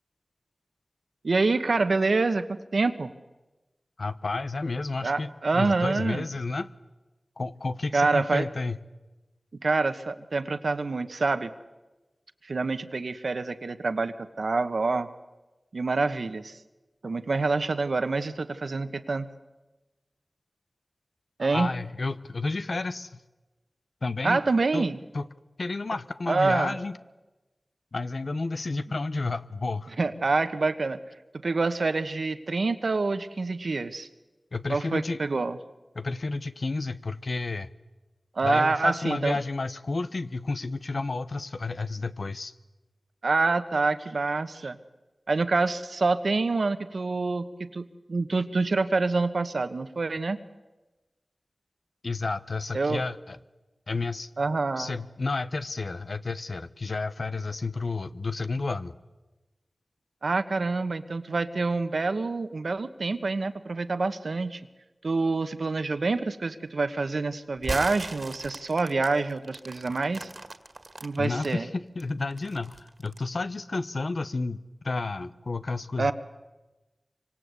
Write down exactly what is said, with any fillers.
E aí, cara, beleza? Quanto tempo? Rapaz, é mesmo, acho que Ah, uns dois aham. meses, né? Com, com o que que você tem Cara, faz... feito aí? Cara, sa- tem aprontado muito, sabe? Finalmente eu peguei férias daquele trabalho que eu tava, ó. Mil maravilhas. Tô muito mais relaxado agora, mas e tu tá fazendo o que tanto? Ah, Hein? eu, eu tô de férias Ah, também. Tô, também? tô querendo marcar uma viagem, Ah, mas ainda não decidi para onde va- vou. ah, que bacana. Tu pegou as férias de trinta ou de quinze dias? Eu Qual prefiro foi que tu de, pegou? eu prefiro de quinze, porque daí eu Ah, faço sim, uma viagem então. mais curta e, e consigo tirar uma outras férias depois. Ah, tá, que massa. Aí no caso só tem um ano que tu que tu, tu, tu tirou férias ano passado, não foi, né? Exato, essa aqui é, Eu, é é minha. se- se- aham. Não, é a terceira, é a terceira, que já é férias assim pro, do segundo ano. Ah, caramba, então tu vai ter um belo um belo tempo aí, né, para aproveitar bastante. Tu se planejou bem para as coisas que tu vai fazer nessa tua viagem, ou se é só a viagem, outras coisas a mais? Como vai Na ser? verdade, não. Eu tô só descansando, assim, pra colocar as coisas.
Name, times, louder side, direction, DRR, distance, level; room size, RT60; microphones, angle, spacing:
voice 1, 1.2-2.5 2.7-3.1 5.0-6.3 7.9-8.5 9.6-11.5 12.4-15.1 15.7-16.6 17.0-19.3 21.4-21.7 24.2-25.0 26.3-26.8 30.0-31.0 31.4-34.1 34.7-35.6 38.3-39.4 43.2-44.8 45.3-50.4 52.7-53.0 54.4-55.0 60.2-64.6 65.0-70.3 71.0-71.7 76.0-76.1, right 3 dB, 80° right, 10 dB, 1.3 m, -26 dB
voice 2, 4.0-6.7 7.4-8.8 21.5-23.2 24.0-24.4 24.7-24.8 25.1-25.3 25.6-27.0 27.9-29.9 34.5-35.2 35.9-37.7 38.4-42.5 52.0-53.4 53.9-54.3 54.8-58.9 71.2-76.1, left 3 dB, 70° left, 13 dB, 0.9 m, -31 dB
sound 1, 67.6-71.5 72.0-73.3, right 2 dB, 55° right, 2.0 m, -39 dB
26.5 x 24.5 x 8.3 m, 1.1 s
wide cardioid pair, 65°, 0 cm